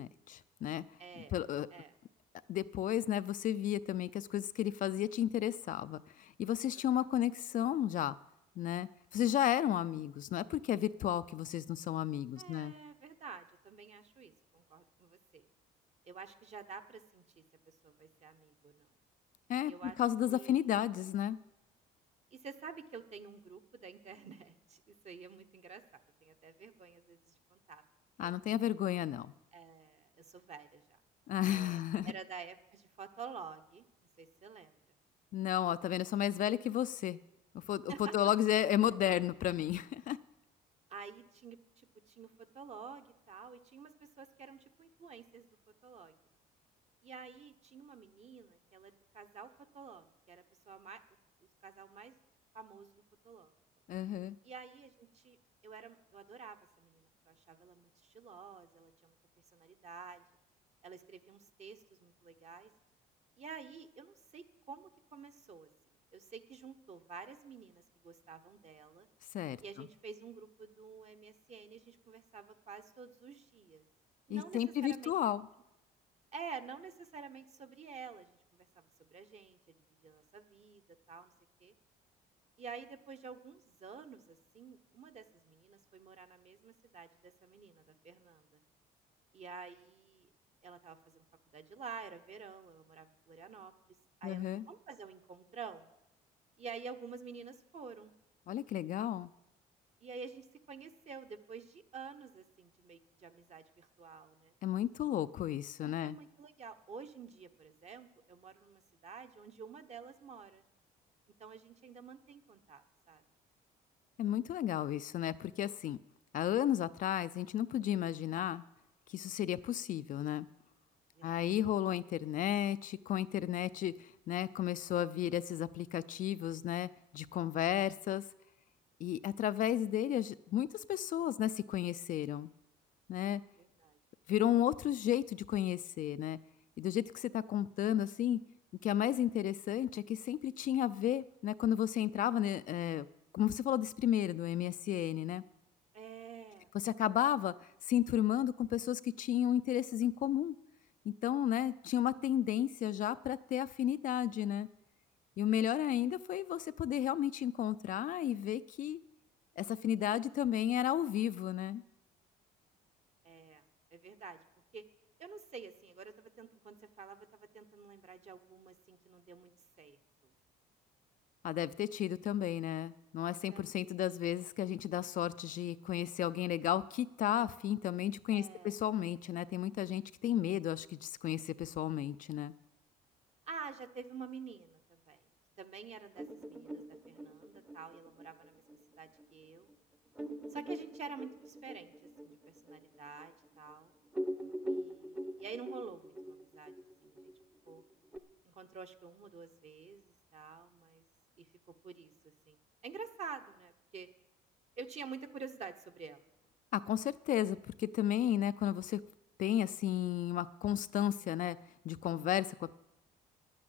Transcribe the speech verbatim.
né. É, Pelo é. Depois, né, você via também que as coisas que ele fazia te interessava. E vocês tinham uma conexão já, né. Vocês já eram amigos, não é porque é virtual que vocês não são amigos, né. É verdade, eu também acho isso, concordo com você. Eu acho que já dá pra sentir se a pessoa vai ser amigo ou não. É, Eu por acho causa das que afinidades, né. e você sabe que eu tenho um grupo da internet, isso aí é muito engraçado, eu tenho até vergonha às vezes de contar, Ah, não porque, tenha vergonha não. eh, eu sou velha já. Eh, era da época de Fotolog, não sei se você lembra. Não, ó, tá vendo, eu sou mais velha que você. O fo o Fotolog é é moderno pra mim. Aí tinha, tipo, tinha o Fotolog e tal, e tinha umas pessoas que eram tipo influencers do Fotolog. E aí tinha uma menina que ela é do casal Fotolog, que era a pessoa mais, o casal mais famoso do Fotolog. Aham. E aí a gente, eu era, eu adorava essa menina, porque eu achava ela muito estilosa, ela tinha muita personalidade, ela escrevia uns textos muito legais. E aí eu não sei como que começou assim. Eu sei que juntou várias meninas que gostavam dela e a Certo. gente fez um grupo do M S N e a gente conversava quase todos os dias. E Não sempre necessariamente virtual. é, não necessariamente sobre ela, a gente conversava sobre a gente, a dividir a nossa vida, tal, não sei o quê. E aí, depois de alguns anos, assim, uma dessas meninas foi morar na mesma cidade dessa menina, da Fernanda. E aí, ela estava fazendo faculdade lá, era verão, eu morava em Florianópolis. Aí ela falou, Aham. vamos fazer um encontrão? E aí, algumas meninas foram. Olha que legal. E aí, a gente se conheceu depois de anos, assim, de meio que de amizade virtual, né? É muito louco isso, É né. muito legal. Hoje em dia, por exemplo, eu moro numa cidade onde uma delas mora. Então a gente ainda mantém contato, sabe? É muito legal isso, né, porque assim, há anos atrás a gente não podia imaginar que isso seria possível, né. Aí Verdade. rolou a internet, com a internet, né, começou a vir esses aplicativos, né, de conversas, e através dele a gen muitas pessoas, né, se conheceram, né. Verdade. Virou um outro jeito de conhecer, né. E do jeito que você está contando, assim, o que é mais interessante é que sempre tinha a ver, né, quando você entrava, né, eh, como você falou desse primeiro, do M S N, né, É, você acabava se enturmando com pessoas que tinham interesses em comum. Então, né, tinha uma tendência já para ter afinidade, né. E o melhor ainda foi você poder realmente encontrar e ver que essa afinidade também era ao vivo, né. é, é verdade, porque eu não sei, assim, agora eu estava tentando, quando você falava, eu estava tentando lembrar de alguma, assim, que não deu muito certo. Ah, deve ter tido também, né. Não é cem por É, cento das vezes que a gente dá sorte de conhecer alguém legal que tá afim também de conhecer é. pessoalmente, né. Tem muita gente que tem medo, acho que de se conhecer pessoalmente, né. Ah, já teve uma menina também, que também era dessas meninas da Fernanda, tal, e ela morava na mesma cidade que eu. Só que a gente era muito diferente, assim, de personalidade e tal. E, e aí não rolou muito uma amizade, assim. A gente ficou, encontrou acho que uma ou duas vezes, tal, mas e ficou por isso, assim. É engraçado, né? Porque eu tinha muita curiosidade sobre ela. Ah, com certeza, porque também, né, quando você tem, assim, uma constância, né, de conversa com a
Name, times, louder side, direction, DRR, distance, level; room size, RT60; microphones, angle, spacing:
voice 1, 0.0-0.8 1.2-1.7 2.5-8.2 8.6-12.7 19.5-21.4 28.2-29.3 31.3-32.1 35.3-37.2 37.5-40.2 53.9-54.4 69.3-69.9 74.3-75.5 94.2-94.6 98.5-99.3 104.6-106.2 114.2-116.0 116.3-118.6 119.1-120.5 121.2-128.2 129.0-132.5 133.1-133.4 134.3-136.4 136.8-138.4 138.8-143.1 143.3-145.4 146.7-147.5 147.9-150.6 151.2-154.7 155.4-159.0 159.6-161.8 171.4-182.5 206.7-209.0 209.4-211.6 211.8-212.8, left 11 dB, 50° left, 13 dB, 0.4 m, -33 dB
voice 2, 1.0-1.4 1.7-1.9 12.4-15.5 16.0-18.9 19.7-20.0 20.3-20.6 22.3-27.8 28.2-28.4 29.5-31.0 31.5-33.9 34.2-34.8 37.9-38.1 40.9-41.6 42.1-43.9 44.2-45.5 45.8-46.1 47.0-51.0 51.6-52.2 52.5-53.5 54.4-55.4 55.6-59.2 59.5-60.2 60.8-62.7 63.4-65.7 66.1-69.1 69.6-73.8 74.3-75.1 76.3-78.8 79.1-79.6 80.0-81.3 81.6-81.7 82.6-88.6 89.3-90.3 90.6-91.2 91.5-94.0 94.2-95.9 96.6-98.1 100.0-104.5 105.8-110.6 111.4-113.2 121.2-121.3 133.6-134.0 145.9-146.7 163.2-163.6 163.9-164.4 164.7-164.8 165.2-169.5 169.8-170.3 173.5-173.6 178.3-178.8 183.5-185.2 185.6-188.6 189.0-189.7 190.5-191.9 192.2-193.9 194.4-196.7 197.0-197.3 197.7-197.8 198.4-201.0 201.4-201.5 201.8-204.1 204.8-206.2, right 5 dB, 40° right, 7 dB, 1.1 m, -50 dB
sound 1, 186.2-189.3 189.7-189.8 190.2-193.8 194.1-198.2, right 1 dB, 5° right, 0.7 m, -43 dB
10.0 x 8.6 x 8.6 m, 0.86 s
cardioid pair, 110°, 17 cm